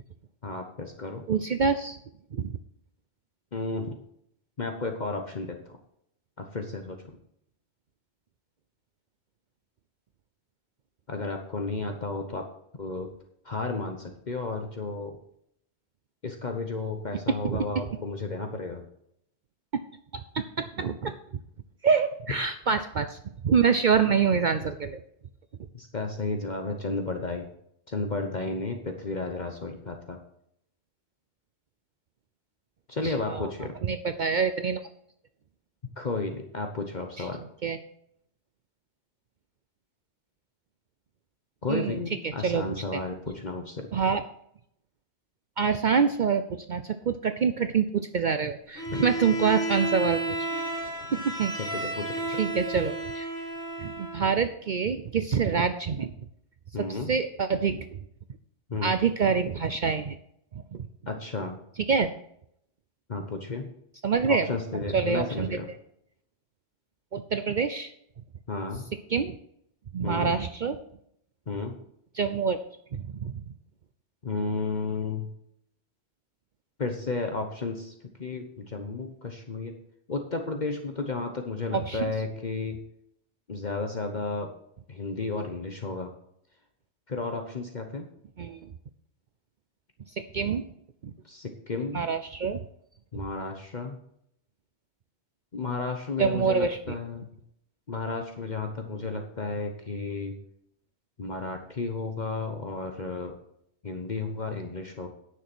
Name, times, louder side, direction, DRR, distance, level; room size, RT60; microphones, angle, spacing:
voice 1, 0.4-1.3 3.5-3.9 4.6-5.6 6.4-7.2 11.1-12.4 12.8-13.1 13.4-15.2 16.2-18.8 25.7-27.5 27.9-30.2 32.9-33.7 36.0-37.4 41.6-43.9 48.9-49.0 51.5-52.4 56.7-57.1 58.7-59.0 61.1-61.6 63.1-63.7 64.2-65.6 68.5-68.9 70.0-70.3 71.5-71.8 74.2-75.3 76.8-77.9 78.2-79.7 80.1-82.8 83.5-84.5 84.9-86.1 87.1-88.1 91.2-92.0 93.1-94.0 95.5-97.3 97.9-100.3 101.2-103.4 103.8-105.1, left 3 dB, 45° left, 4 dB, 1.1 m, -33 dB
voice 2, 1.3-2.0 2.3-2.6 17.4-17.6 20.1-21.2 21.8-23.2 23.4-25.0 33.0-33.5 33.8-34.8 37.2-37.3 37.6-37.8 41.7-41.9 42.4-42.6 42.9-43.0 43.9-44.2 45.6-50.4 51.1-51.9 52.4-53.3 53.8-56.1 56.8-57.9 58.8-60.2 60.7-60.8 61.9-62.1 64.0-64.5 64.9-65.6 67.1-67.9 69.1-69.4 69.9-70.8 72.1-72.6 72.9-73.3 81.7-82.1 88.4-88.6 90.3-90.6 91.0-91.1 91.9-92.6 96.2-97.0, right 6 dB, 50° right, 9 dB, 0.7 m, -26 dB
Bowed string instrument, 48.7-54.4, right 2 dB, 80° left, 2.8 m, -32 dB
10.0 x 6.5 x 6.1 m, 0.72 s
omnidirectional pair, 1.1 m